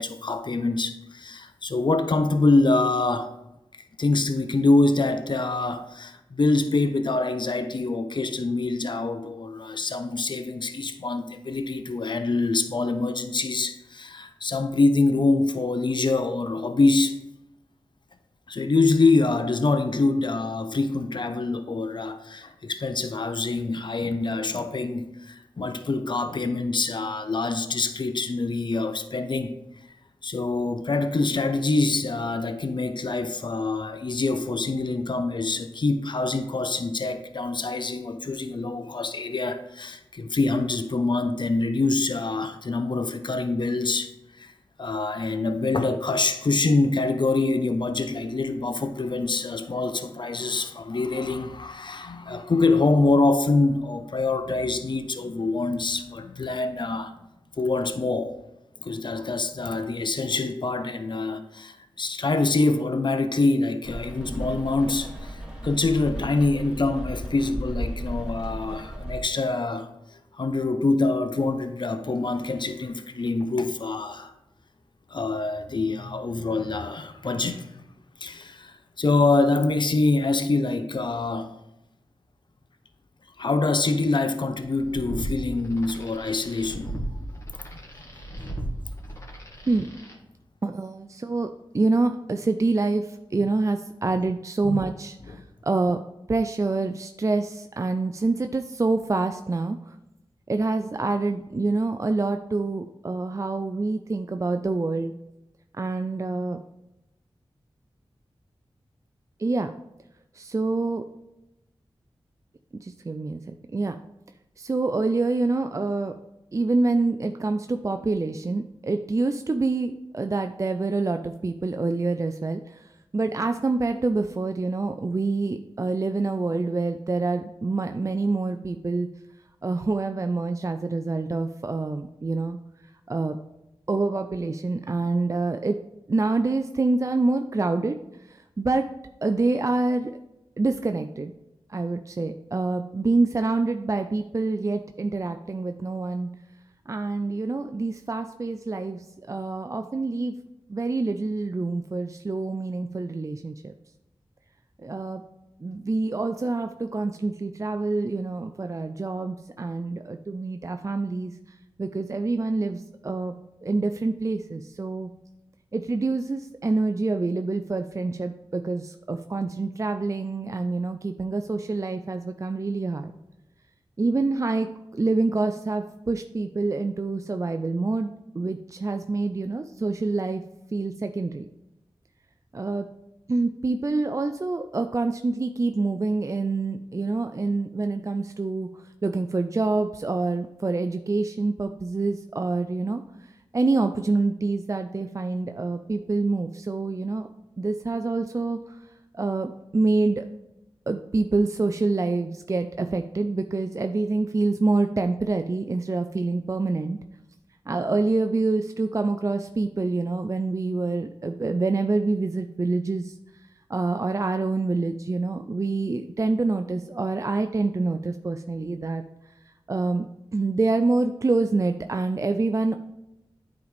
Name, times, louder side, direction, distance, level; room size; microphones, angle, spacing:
voice 1, 0.0-3.3 3.7-17.2 18.5-29.5 30.2-44.1 44.4-44.5 44.8-57.1 57.6-58.4 58.8-74.3 75.1-77.8 78.2-81.5 83.4-87.4 94.0-94.1 94.6-94.8 95.3-95.4, left 3 dB, 55° left, 0.7 m, -25 dB
Rain, 63.8-69.2, right 1 dB, 10° right, 1.9 m, -35 dB
sound 1, 84.6-90.2, right 1 dB, 30° left, 1.7 m, -36 dB
voice 2, 90.6-91.5 91.7-96.0 96.3-99.9 100.5-105.1 105.8-106.6 109.4-109.7 110.3-111.0 112.8-114.0 114.6-116.1 116.5-129.1 129.6-132.6 133.1-133.4 133.9-135.8 136.1-138.0 138.3-138.9 139.2-140.1 140.6-141.3 141.7-146.3 146.9-150.3 150.7-153.7 154.8-155.2 155.6-161.3 161.8-163.3 163.6-165.1 165.7-173.2 174.0-174.7 175.0-178.1 178.4-180.4 180.7-181.5 182.5-182.9 183.3-188.7 189.0-193.0 193.5-197.3 197.6-198.8 199.1-200.3 200.9-207.0 207.7-213.2 213.7-219.0 219.7-220.1 220.3-222.8, right 3 dB, 35° right, 0.4 m, -26 dB
9.3 x 4.0 x 3.4 m
cardioid pair, 45°, 10 cm